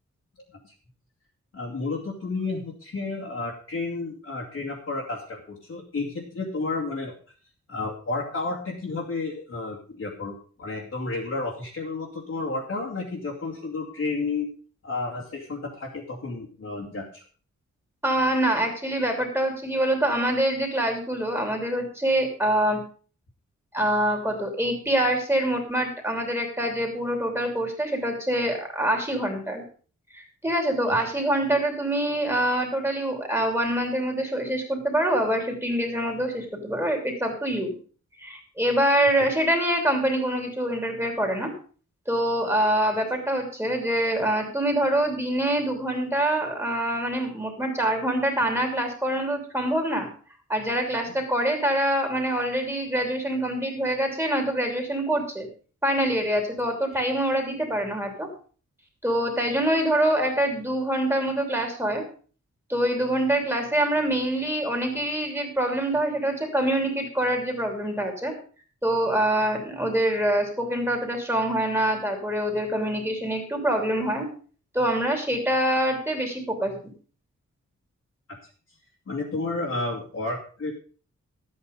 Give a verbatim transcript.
আচ্ছা। আ মূলত তুমি হচ্ছে আ ট্রেন আ ট্রেন আপ করার কাজটা করছো। এই ক্ষেত্রে তোমার মানে আ ওয়ার্ক আওয়ার টা কিভাবে আ ইয়া করো? মানে একদম রেগুলার অফিস টাইম এর মতো তোমার ওয়ার্ক আওয়ার নাকি যখন শুধু ট্রেনিং আ সেকশনটা থাকে তখন আ যাচ্ছ? আহ না, অ্যাকচুয়ালি ব্যাপারটা হচ্ছে কি বলতো, আমাদের যে ক্লাসগুলো আমাদের হচ্ছে আহ আহ কত এইটটি আওয়ার্স এর মোটমাট আমাদের একটা যে পুরো টোটাল কোর্সটা সেটা হচ্ছে আশি ঘন্টার। ঠিক আছে, তো আচ্ছা, আশি ঘন্টাটা তুমি টোটালি ওয়ান মান্থের মধ্যে শ- শেষ করতে পারো, আবার ফিফটিন ডেজ এর মধ্যেও শেষ করতে পারো। It's up to you. এবার সেটা নিয়ে কোম্পানি কোনো কিছু ইন্টারফেয়ার করে না। তো আহ, ব্যাপারটা হচ্ছে যে আহ, তুমি ধরো দিনে দু ঘন্টা, আহ, মানে মোটমাট চার ঘন্টা টানা ক্লাস করানো তো সম্ভব না। আর যারা ক্লাসটা করে তারা মানে অলরেডি গ্রাজুয়েশন কমপ্লিট হয়ে গেছে, নয়তো গ্রাজুয়েশন করছে, ফাইনাল ইয়ারে আছে, তো অত টাইম ওরা দিতে পারে না হয়তো। তো তাই জন্য ওই ধরো একটা দু ঘন্টার মতো ক্লাস হয়। তো এই দু ঘন্টার ক্লাসে আমরা মেইনলি অনেকেরই যে প্রবলেমটা হয় সেটা হচ্ছে কমিউনিকেট করার যে প্রবলেমটা আছে। তো আহ, ওদের স্পোকেনটা অতটা স্ট্রং হয় না, তারপরে ওদের কমিউনিকেশনে একটু প্রবলেম হয়। তো আমরা সেটাতে বেশি ফোকাস দিই। আচ্ছা। মানে তোমার আ ওয়ার্ক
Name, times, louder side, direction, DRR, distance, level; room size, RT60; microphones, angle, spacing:
voice 1, 1.5-7.1 7.7-14.5 14.8-17.2 30.9-31.0 78.3-78.4 79.1-80.7, left 3 dB, 60° left, -4 dB, 2.5 m, -31 dB
voice 2, 18.0-22.8 23.7-29.6 30.1-37.7 38.2-41.5 42.1-50.1 50.5-55.5 55.8-58.3 59.0-62.0 62.7-68.3 68.8-74.3 74.7-76.8, right 1 dB, 10° right, 2 dB, 2.8 m, -25 dB
12.5 x 8.7 x 5.2 m, 0.40 s
wide cardioid pair, 170°, 29 cm